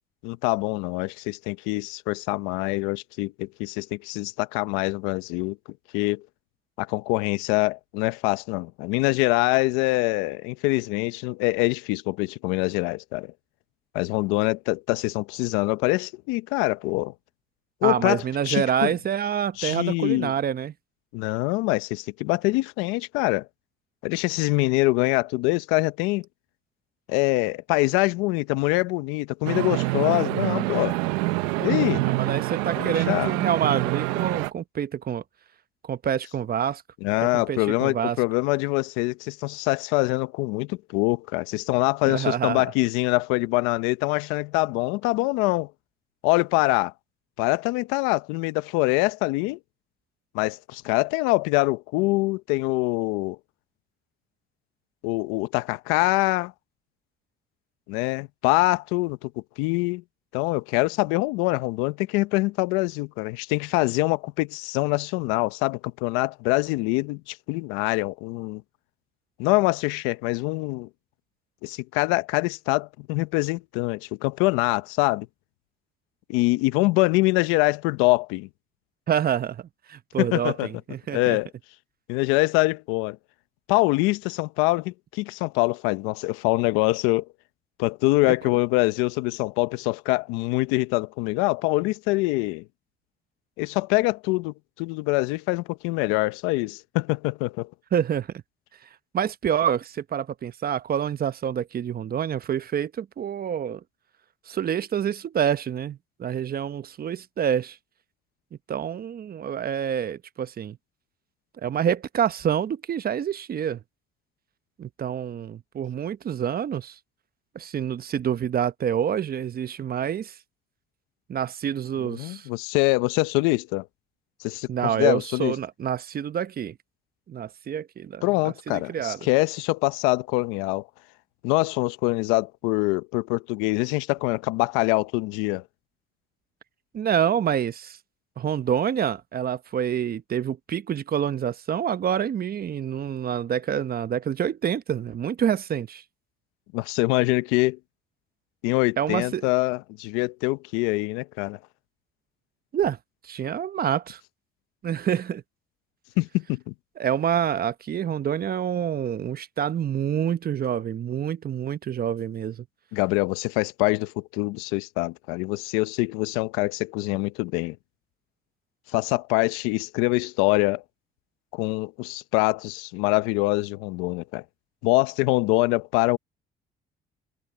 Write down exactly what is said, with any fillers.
Não tá bom, não. Acho que vocês têm que se esforçar mais. Eu acho que, tem que vocês têm que se destacar mais no Brasil, porque a concorrência não é fácil, não. A Minas Gerais é, infelizmente, é, é difícil competir com Minas Gerais, cara. Mas Rondônia, tá, tá- vocês estão precisando aparecer. E, cara, pô, o Ah, mas prato Minas típico Gerais é a terra da de. culinária, né? Não, mas vocês têm que bater de frente, cara. Vai deixar esses mineiros ganhar tudo aí. Os caras já têm é, paisagem bonita, mulher bonita, comida gostosa. Não, pô. Ah, Ih, mas aí você tá querendo que o já. Real Madrid com- compita com, compete com o Vasco. Quer Não, o competir com problema, o o Vasco. problema de vocês é que vocês estão se satisfazendo com muito pouco, cara. Vocês estão lá fazendo seus tambaquizinhos na folha de bananeira e estão achando que tá bom. Não tá bom, não. Olha o Pará. O Pará também tá lá, tudo no meio da floresta ali. Mas os caras têm lá o pirarucu, tem o, o, o tacacá, né? Pato, no tucupi. Então eu quero saber Rondônia. Rondônia tem que representar o Brasil, cara. A gente tem que fazer uma competição nacional, sabe? Um campeonato brasileiro de culinária. Um, não é um MasterChef, mas um. Assim, cada, cada estado tem um representante, o campeonato, sabe? E, e vamos banir Minas Gerais por doping. Por doping. É, Minas Gerais está de fora. Paulista, São Paulo, o que, que que São Paulo faz? Nossa, eu falo um negócio para todo lugar que eu vou no Brasil sobre São Paulo, o pessoal fica muito irritado comigo. Ah, o Paulista, ele, ele só pega tudo, tudo do Brasil e faz um pouquinho melhor, só isso. Mas pior, se você parar pra pensar, a colonização daqui de Rondônia foi feita por sulistas e sudeste, né? Da região sul e sudeste. Então, é tipo assim, é uma replicação do que já existia. Então, por muitos anos, se, nu- se duvidar até hoje, existe mais nascidos Uhum. os. Você, você é sulista? Você se Não, considera um eu sou sulista? na- nascido daqui. Nasci aqui, na- Pronto, nascido e cara. criado. Esquece seu passado colonial. Nós fomos colonizados por, por portugueses. Esse a gente tá comendo bacalhau todo dia. Não, mas Rondônia, ela foi, teve o pico de colonização agora em, mil- no- na década, na década de oitenta, né? Muito recente. Nossa, eu imagino que em É uma, ci- oitenta devia ter o quê aí, né, cara? não, tinha mato. É uma, aqui Rondônia é um, um estado muito jovem, muito, muito jovem mesmo. Gabriel, você faz parte do futuro do seu estado, cara. E você, eu sei que você é um cara que você cozinha muito bem. Faça parte, escreva história com os pratos maravilhosos de Rondônia, cara. Mostre Rondônia para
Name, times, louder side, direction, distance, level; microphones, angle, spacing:
voice 1, 0.2-5.6 5.9-6.2 6.8-13.3 13.9-17.1 17.8-18.9 19.6-20.3 21.1-23.4 24.0-26.3 27.1-31.0 31.6-32.0 32.8-33.3 37.0-45.7 46.2-46.9 47.4-49.6 50.3-53.4 55.0-56.5 57.9-59.3 59.6-60.0 60.3-68.6 69.4-70.9 71.6-75.3 76.3-78.5 80.2-80.7 81.1-81.5 82.1-83.2 83.7-87.2 87.8-92.6 93.6-97.7 122.0-123.9 124.4-125.5 128.2-130.8 131.4-135.6 146.7-147.8 148.6-151.6 156.2-156.7 162.9-167.8 168.9-170.8 171.5-174.4 174.8-176.2, left 22 dB, 85° left, 1.0 m, -24 dB
voice 2, 17.8-20.7 32.0-35.2 35.8-36.8 37.3-38.2 42.1-42.7 79.1-81.4 88.2-88.3 97.9-98.3 99.1-103.8 104.5-107.8 108.7-110.8 111.6-113.8 114.8-117.0 117.5-120.3 121.3-122.5 124.7-126.8 127.3-128.2 128.7-129.2 136.9-138.0 138.4-146.0 149.0-149.5 152.7-153.0 153.2-154.2 154.8-155.4 157.0-162.6, right 9 dB, 45° right, 1.0 m, -27 dB
sound 1, 29.4-34.5, right 22 dB, 85° right, 0.8 m, -26 dB
supercardioid pair, 65°, 21 cm